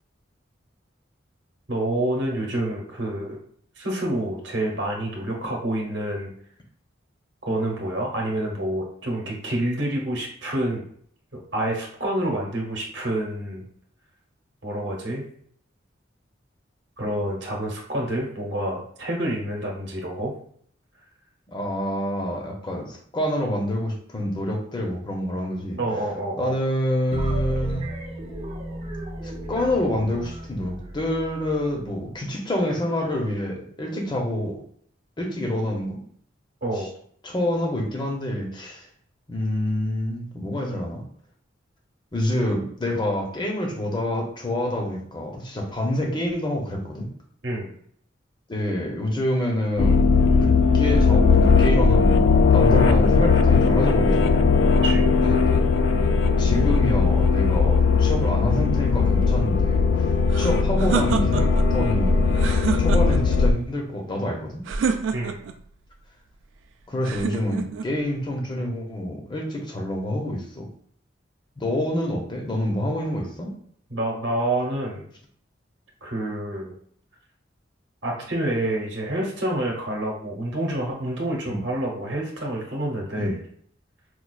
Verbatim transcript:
너는 요즘 그 스스로 제일 많이 노력하고 있는 거는 뭐야? 아니면 뭐 좀 이렇게 길들이고 싶은 아예 습관으로 만들고 싶은 뭐라고 하지? 그런 작은 습관들? 뭔가 책을 읽는다든지 이런 거? 아, 약간 습관으로 만들고 싶은 노력들 뭐 그런 거라는 거지. 어어어어. 나는 습관으로 만들고 싶은 노력들은 뭐 규칙적인 생활을 위해 일찍 자고 일찍 일어나는 거 어, 어. 실천하고 있긴 한데, 음, 또 뭐가 있으려나? 요즘 내가 게임을 좋아하다, 좋아하다 보니까 진짜 밤새 게임도 하고 그랬거든. 응. 근데 요즘에는 늦게 자고 늦게 일어나면 남들과는 생활 패턴이 달라져가지고 그치. 이제 지금이야 내가 취업을 안 한 상태니까 괜찮은데 취업하고 나면 이 생활 패턴이 초반엔 진짜 힘들 거 나도 알거든. 응. 그래서 요즘은 게임 좀 줄이고 일찍 자려고 하고 있어. 너는 어때? 너는 뭐 하고 있는 거 있어? 나, 나는 그 아침에 이제 헬스장을 가려고 운동 좀, 하- 운동을 좀 응, 하려고 헬스장을 응, 써놓는데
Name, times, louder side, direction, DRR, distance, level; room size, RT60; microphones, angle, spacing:
voice 1, 1.7-3.4 3.8-6.3 7.5-10.8 11.3-13.6 14.6-15.2 17.0-20.3 25.8-26.6 36.6-36.9 47.4-47.7 54.8-55.1 65.1-65.4 73.9-75.1 76.0-76.7 78.0-83.4, right 1 dB, 65° right, -2 dB, 0.9 m, -28 dB
voice 2, 21.5-25.8 26.4-27.8 29.2-34.6 35.2-36.0 36.8-36.9 37.2-38.8 39.3-41.0 42.1-47.1 48.5-50.0 50.4-54.5 55.2-55.4 56.4-60.1 60.4-64.7 66.9-70.7 71.6-73.5 81.5-81.6 83.1-83.3, left 1 dB, 25° left, 1 dB, 0.6 m, -27 dB
sound 1, 27.1-31.8, right 1 dB, 30° right, 0.5 m, -33 dB
sound 2, 49.8-63.5, left 4 dB, 80° left, 0.3 m, -18 dB
sound 3, 60.3-61.7 62.3-63.4 64.7-65.6 67.0-67.9, right 5 dB, 90° right, 0.3 m, -28 dB
4.5 x 2.3 x 2.3 m, 0.62 s
head